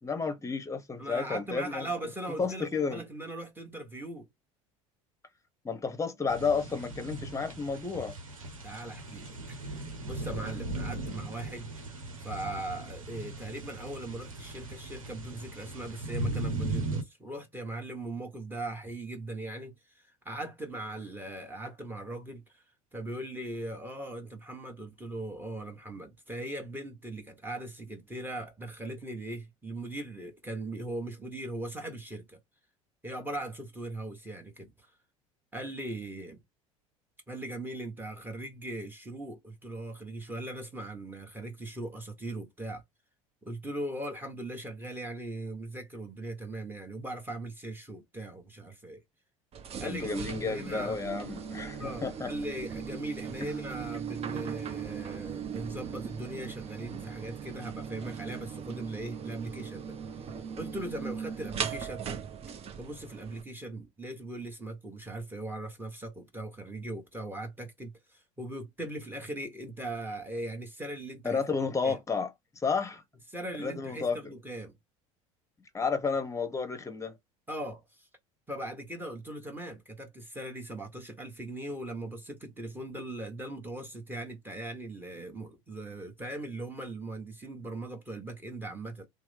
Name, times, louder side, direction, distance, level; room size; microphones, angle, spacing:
voice 1, 0.0-1.9 2.4-3.0 5.6-8.1 49.8-52.3 53.4-53.5 71.2-73.0 73.6-74.2 75.6-77.2, left 5 dB, 15° left, 0.9 m, -32 dB
voice 2, 1.0-4.3 8.6-11.7 12.2-22.6 22.9-32.4 33.0-34.9 35.5-36.4 37.3-42.8 43.4-49.0 49.8-51.0 51.8-60.0 60.6-62.0 62.8-71.4 71.8-72.0 73.3-74.7 77.5-78.1 78.5-89.1, right 1 dB, 10° right, 1.2 m, -39 dB
sound 1, 6.3-17.0, right 2 dB, 90° right, 0.9 m, -38 dB
sound 2, 49.5-63.4, right 7 dB, 35° right, 0.7 m, -39 dB
2.9 x 2.1 x 3.4 m
hypercardioid pair, 70°, 17 cm